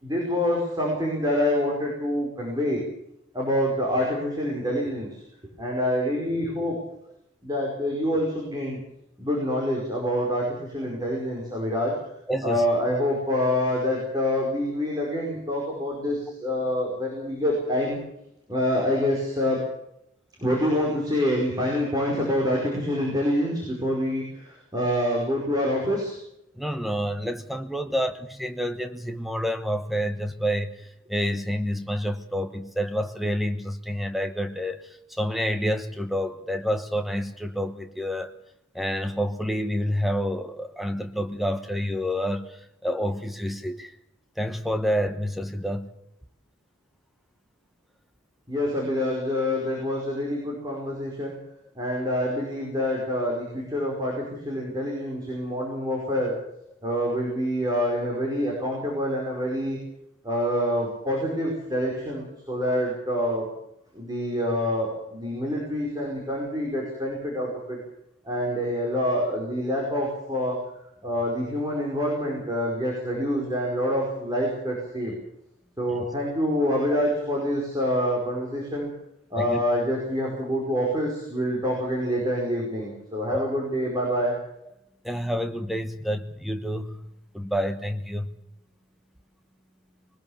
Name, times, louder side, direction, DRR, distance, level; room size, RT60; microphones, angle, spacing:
voice 1, 0.0-2.8 3.3-5.2 5.6-6.8 7.4-8.8 9.2-11.9 12.4-18.0 18.5-19.6 20.4-26.2 48.5-51.4 51.7-56.3 56.8-59.8 60.2-63.4 63.9-67.8 68.2-70.6 71.0-75.1 75.8-78.9 79.3-84.3, equal, 20° right, -2 dB, 5.0 m, -26 dB
voice 2, 12.3-12.6 26.6-30.8 31.1-34.8 35.1-38.3 38.7-43.9 44.4-45.9 75.9-76.0 79.4-79.6 83.3-83.4 85.0-88.3, equal, ahead, 7 dB, 1.2 m, -28 dB
21.5 x 20.0 x 7.3 m, 0.79 s
head